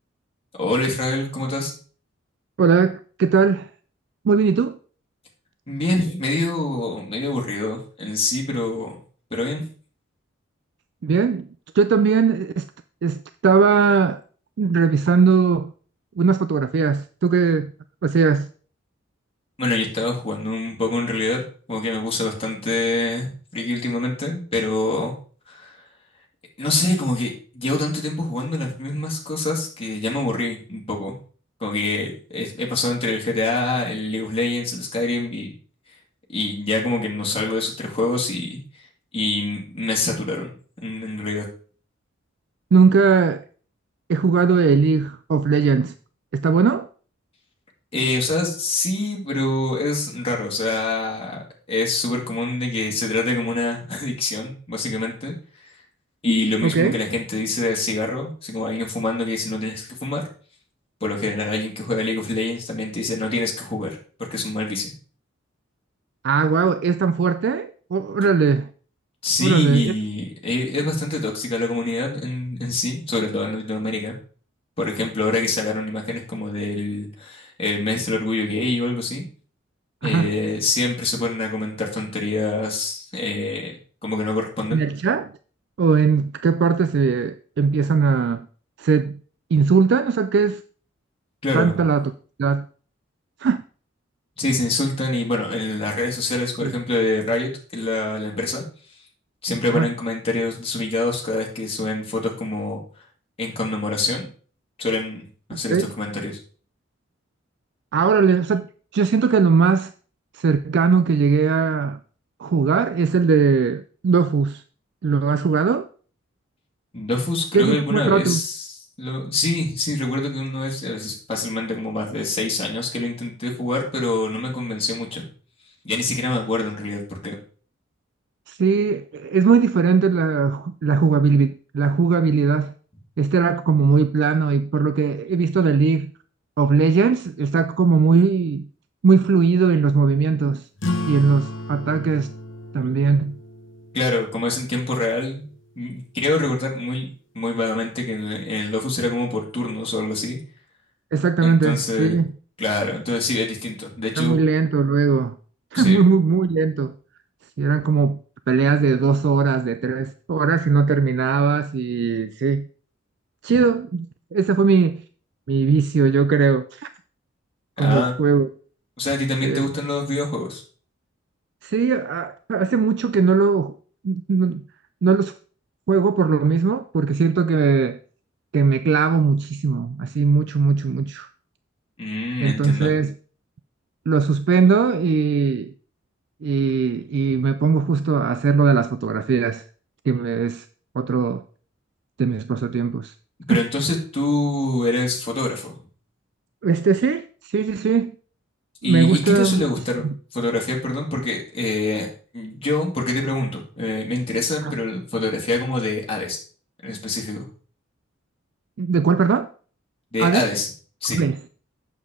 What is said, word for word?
Hola Israel, ¿cómo estás? Hola, ¿qué tal? Muy bien, ¿y tú? Bien, medio, medio aburrido en sí, pero, pero bien. Bien, yo también est- estaba revisando unas fotografías. ¿Tú qué hacías? Bueno, yo estaba jugando un poco en realidad, como que me puse bastante friki últimamente, pero no sé, como que llevo tanto tiempo jugando las mismas cosas que ya me aburrí un poco. Como que he, he pasado entre el G T A, el League of Legends, el Skyrim y, y ya como que no salgo de esos tres juegos y, y me saturaron, en, en realidad. Nunca he jugado el League of Legends. ¿Está bueno? Eh, o sea, sí, pero es raro. O sea, es súper común de que se trate como una adicción, básicamente. Y lo Ok. mismo que la gente dice del cigarro, así como alguien fumando que dice no tienes que fumar. Por lo general, alguien que juega League of Legends también te dice no tienes que jugar, porque es un mal vicio. Ah, wow, ¿es tan fuerte? Ó- Órale, órale. eh, Sí, y es bastante tóxica la comunidad en, en sí, sobre todo en Latinoamérica. Por ejemplo, ahora que sacaron imágenes como del el mes del orgullo gay o algo así. Ajá. Eh, siempre se ponen a comentar tonterías eh, como que no ¿En corresponden. el chat? ¿O en qué parte se empiezan a... se insultan? O sea, ¿qué es tanta Claro, la toxicidad? sí, se insultan y bueno, en las redes sociales, por ejemplo, de Riot, que es la, la empresa, siempre ponen Ajá. comentarios desubicados cada vez que suben fotos como en conmemoración. Suelen hacer estos Ok. comentarios. Ah, órale, o sea, yo siento que lo más cercano que llegué a jugar es el de Dofus. ¿Lo has jugado? Dofus Que creo es que un alguna buen rato. vez lo... Sí, sí, recuerdo que una vez, es fácilmente como más de seis años que lo intenté jugar, pero no me convenció mucho. Ya ni siquiera me acuerdo en realidad por qué. Sí, es muy diferente la, ju- la jugabili- la jugabilidad. Este era como muy plano y por lo que he visto de League of Legends, está como muy, muy fluido en los movimientos y en los ataques también. Claro, como es en tiempo real, mm, creo recordar muy, muy vagamente que en el, en el Dofus era como por turnos o algo así. Exactamente, sí. Entonces, claro, entonces sí, es distinto. De Era muy hecho, lento luego, muy, muy, sí, muy lento. Sí, eran como peleas de dos horas, de tres horas y no terminabas y sí, chido. Ese fue mi, mi vicio, yo creo, como ah, juego. o sea, a ti también te Eh, gustan los videojuegos. sí, a- hace mucho que no lo, no, no los juego por lo mismo, porque siento que, que me clavo muchísimo, así mucho, mucho, mucho. Mm, entiendo. Entonces lo suspendo y, y, y me pongo justo a hacer lo de las fotografías, que me- es otro de mis pasatiempos. Pero entonces tú eres fotógrafo. Este sí, sí, sí, sí. Me ¿Y, y qué te gusta suele muchísimo. gustar fotografiar, perdón? Porque eh, yo, ¿por qué te pregunto? Eh, me interesa, Ajá. pero fotografía como de aves, en específico. ¿De cuál, perdón? De ¿Hades? aves, sí. Aves.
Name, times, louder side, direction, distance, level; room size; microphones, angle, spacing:
voice 1, 0.6-1.7 5.7-9.0 9.3-9.6 19.6-21.4 21.7-25.1 25.5-25.8 26.6-31.2 31.6-35.5 36.3-38.6 39.1-40.5 40.8-41.4 47.9-51.4 51.7-55.3 56.2-60.3 61.0-64.0 64.3-64.9 69.2-74.2 74.8-79.2 80.0-83.8 84.0-84.8 91.4-91.9 94.4-98.6 99.4-102.8 103.4-104.3 104.8-106.4 116.9-118.6 119.0-125.3 125.8-127.4 143.9-145.5 145.8-147.1 147.3-150.4 151.4-152.2 152.6-154.4 155.7-156.0 163.5-163.6 167.8-168.2 169.0-170.6 182.0-182.9 193.5-195.8 198.8-202.1 202.3-206.4 206.8-207.5 210.1-210.7 211.0-211.2, left 2 dB, 30° left, 2.2 m, -25 dB
voice 2, 2.6-3.7 4.2-4.8 11.0-11.5 11.7-12.7 13.0-14.2 14.6-15.7 16.2-17.7 18.0-18.5 42.7-43.4 44.1-45.9 46.3-46.9 56.6-57.0 66.2-68.7 69.4-69.9 80.0-80.3 84.7-85.3 85.8-88.5 88.8-89.2 89.5-90.6 91.5-92.1 92.4-92.7 93.4-93.6 96.6-96.7 99.7-99.9 105.5-105.9 107.9-108.7 108.9-109.9 110.3-112.0 112.4-114.6 115.0-115.9 117.5-118.4 128.5-132.7 133.2-136.1 136.6-138.6 139.0-140.6 141.1-142.3 142.7-143.4 151.1-152.3 154.2-155.4 155.7-156.9 157.6-158.2 158.5-162.7 163.4-164.1 164.3-165.0 165.5-166.9 167.8-168.5 169.4-169.6 171.6-173.7 174.0-174.6 175.0-175.3 175.9-178.0 178.5-181.3 182.4-183.1 184.1-185.7 186.4-189.6 190.1-190.6 191.0-191.4 192.2-193.1 193.5-193.6 196.6-198.1 198.8-199.6 200.0-200.1 204.6-204.7 208.8-209.5 210.2-210.5 211.1-211.4, right 5 dB, 60° right, 0.4 m, -19 dB
sound 1, 140.8-145.9, left 1 dB, 80° left, 0.9 m, -33 dB
8.3 x 7.1 x 3.6 m
head